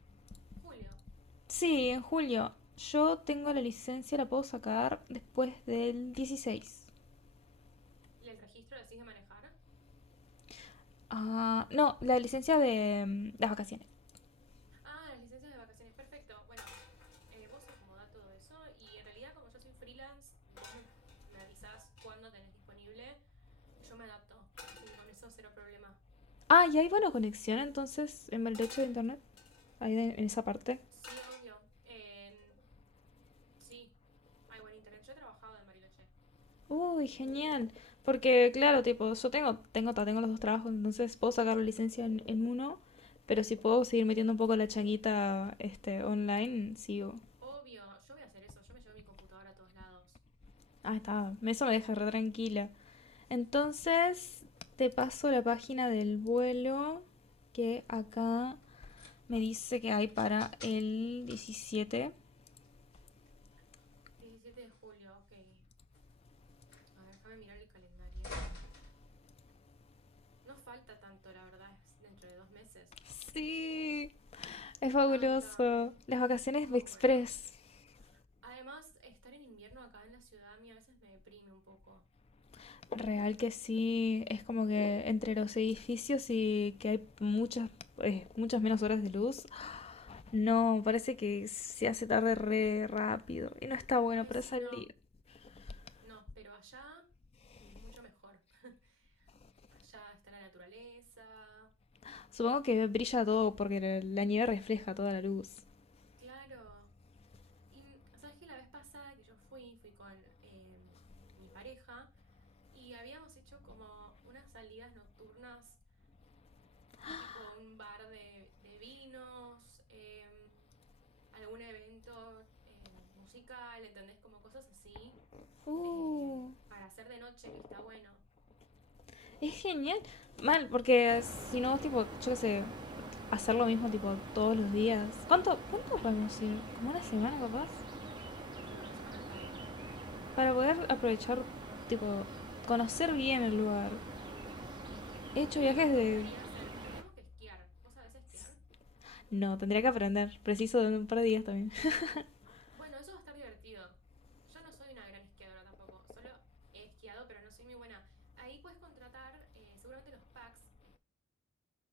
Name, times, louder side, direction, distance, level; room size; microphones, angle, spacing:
voice 1, 0.6-1.0 8.2-9.5 14.7-16.7 17.3-20.9 21.3-23.2 23.8-26.0 30.9-32.5 33.6-33.9 34.5-36.1 47.4-50.2 64.2-65.6 67.0-68.4 70.4-72.9 74.8-75.7 76.5-77.1 78.0-82.0 94.1-94.9 96.0-97.0 97.6-99.3 99.7-101.7 106.2-106.9 107.7-111.0 111.4-112.1 112.7-115.7 117.2-120.7 121.3-125.1 125.8-128.2 138.6-139.6 145.5-148.6 152.7-153.9 154.4-156.4 156.7-160.5, right 3 dB, 55° right, 1.6 m, -53 dB
voice 2, 1.5-2.5 2.8-6.6 10.5-10.7 11.1-13.8 26.5-29.2 29.8-30.8 36.7-42.8 43.3-47.2 50.8-52.7 53.3-54.3 54.8-57.0 57.5-58.6 59.0-62.1 73.1-77.4 82.6-87.7 88.0-94.8 95.6-95.7 102.0-105.5 117.0-117.5 125.3-126.5 127.4-127.6 129.2-132.7 133.3-137.7 140.4-141.4 141.9-142.2 142.7-144.0 145.4-146.3 149.0-152.6, left 4 dB, 25° left, 0.3 m, -32 dB
sound 1, 16.6-17.9 18.4-18.5 18.7-19.4 20.6-22.1 24.6-25.6 26.6-26.8 28.5-29.8 31.0-31.9 32.3-32.6, left 3 dB, 65° left, 1.7 m, -55 dB
sound 2, 50.4-69.7, left 1 dB, 45° left, 2.8 m, -54 dB
sound 3, 131.1-147.0, right 2 dB, 20° right, 0.7 m, -45 dB
6.2 x 3.8 x 6.2 m
head